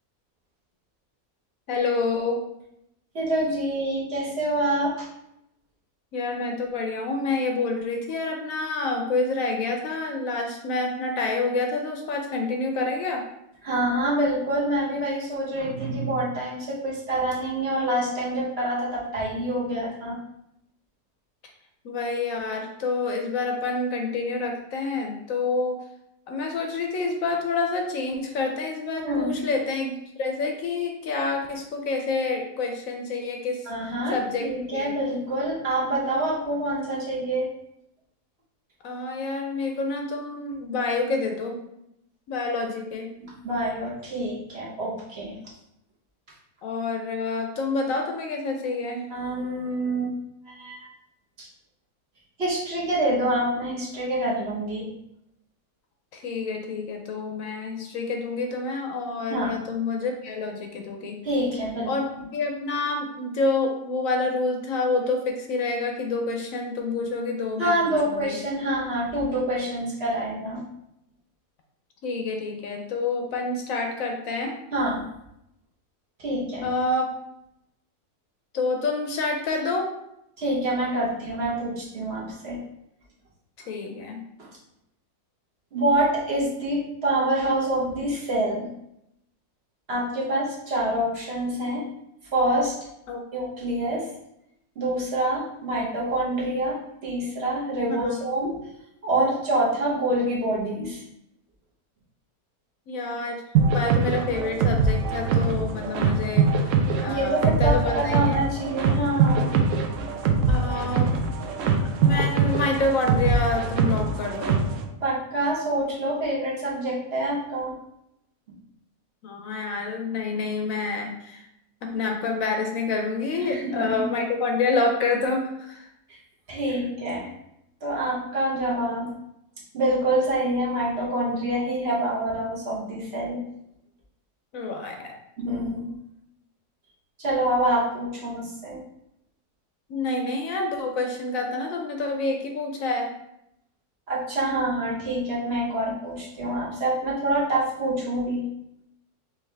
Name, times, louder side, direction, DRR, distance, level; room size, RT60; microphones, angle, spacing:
voice 1, 1.7-2.4 6.1-13.2 21.8-25.8 26.3-33.7 34.1-34.9 38.8-41.6 42.3-43.1 46.6-49.1 56.1-61.2 61.8-62.0 62.3-68.4 72.0-74.5 76.6-77.1 78.5-79.9 83.7-84.2 93.1-93.2 97.9-98.2 102.9-103.4 103.7-108.4 110.5-111.2 112.0-114.6 119.2-121.5 121.8-125.9 126.7-126.8 134.5-135.1 139.9-143.1, left 3 dB, 70° left, 3 dB, 1.0 m, -28 dB
voice 2, 3.1-5.1 13.6-20.2 29.0-29.4 33.7-37.5 43.2-45.4 49.1-50.1 50.5-50.9 51.4-51.5 52.4-54.9 59.3-59.6 61.2-61.9 67.6-70.6 74.7-75.1 76.2-76.7 80.4-82.6 85.7-88.7 89.9-91.9 92.3-92.7 93.3-94.1 94.8-98.6 99.0-101.0 107.1-109.6 115.0-117.7 123.4-124.1 126.1-126.2 126.5-127.3 127.8-129.1 129.7-133.4 135.4-135.9 137.2-138.8 144.1-148.5, right 1 dB, 45° right, -5 dB, 1.2 m, -26 dB
sound 1, 103.5-114.8, right 4 dB, 65° right, 0.8 m, -23 dB
4.7 x 2.8 x 3.3 m, 0.81 s
omnidirectional pair, 1.6 m